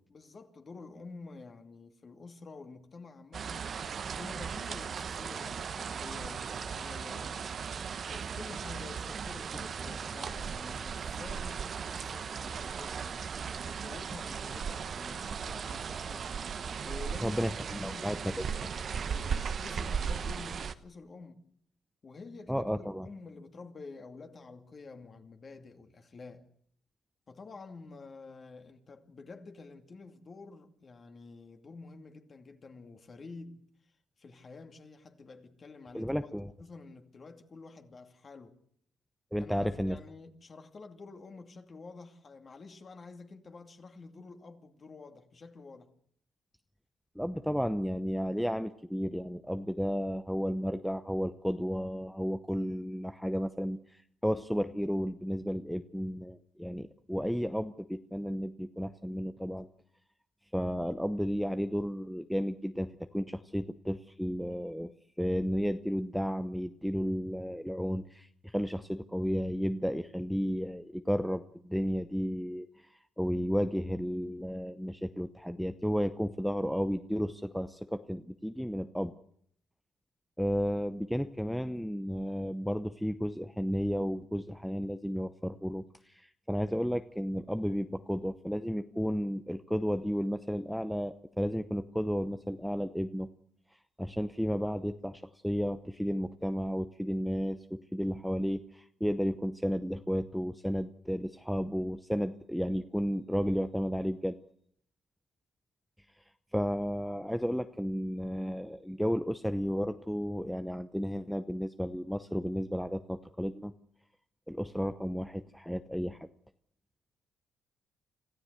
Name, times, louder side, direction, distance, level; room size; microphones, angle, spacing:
voice 1, 0.1-3.7 4.1-7.5 8.1-13.2 13.6-16.4 16.8-17.4 17.7-18.5 19.1-21.4 22.0-26.4 27.3-33.7 34.2-38.6 39.4-45.9, left 3 dB, 40° left, 2.5 m, -49 dB
sound 1, 3.3-20.7, right 6 dB, 50° right, 1.1 m, -37 dB
voice 2, 17.2-18.4 22.5-23.1 35.9-36.5 39.3-40.0 47.2-53.8 54.2-59.7 60.5-64.9 65.2-72.7 73.2-79.1 80.4-93.3 94.0-104.4 106.5-113.7 114.5-116.3, equal, ahead, 0.8 m, -33 dB
26.5 x 14.5 x 8.1 m
cardioid pair, 90°, 0 cm